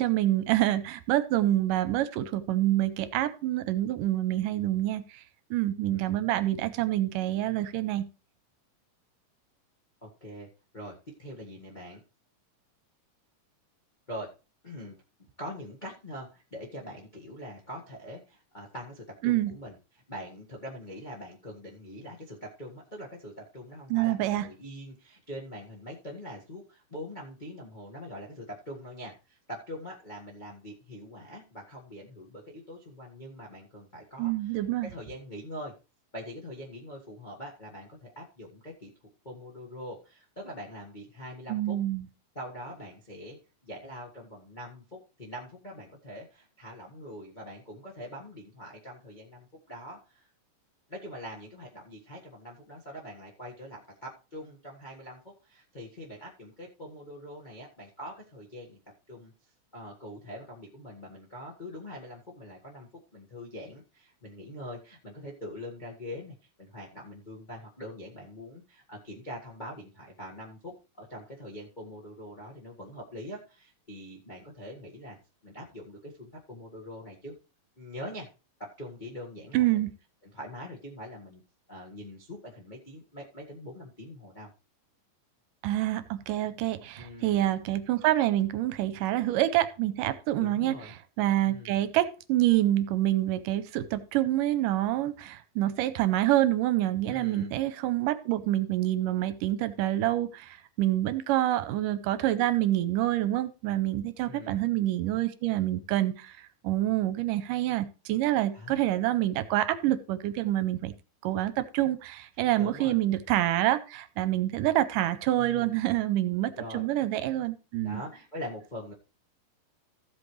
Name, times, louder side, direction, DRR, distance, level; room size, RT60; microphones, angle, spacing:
voice 1, 0.0-5.2 5.5-8.1 19.2-19.5 23.9-24.5 34.2-34.9 41.5-42.1 79.5-79.9 85.6-90.8 91.2-110.9 111.2-118.0, right 14 dB, 80° right, 12 dB, 2.2 m, -27 dB
voice 2, 10.0-10.5 10.7-12.0 14.1-14.3 14.6-15.0 15.4-35.7 36.1-38.9 39.2-41.8 42.3-43.4 43.6-50.2 50.9-58.8 59.1-59.3 59.7-75.2 75.4-77.3 77.8-78.3 78.6-79.9 80.2-81.4 81.7-84.5 87.0-87.5 90.4-90.9 91.4-91.8 97.1-97.5 104.2-104.6 108.5-108.8 112.6-113.0 115.3-115.8 116.5-116.8 117.8-118.9, equal, 85° left, -3 dB, 0.4 m, -43 dB
14.5 x 8.0 x 3.2 m, 0.32 s
omnidirectional pair, 4.0 m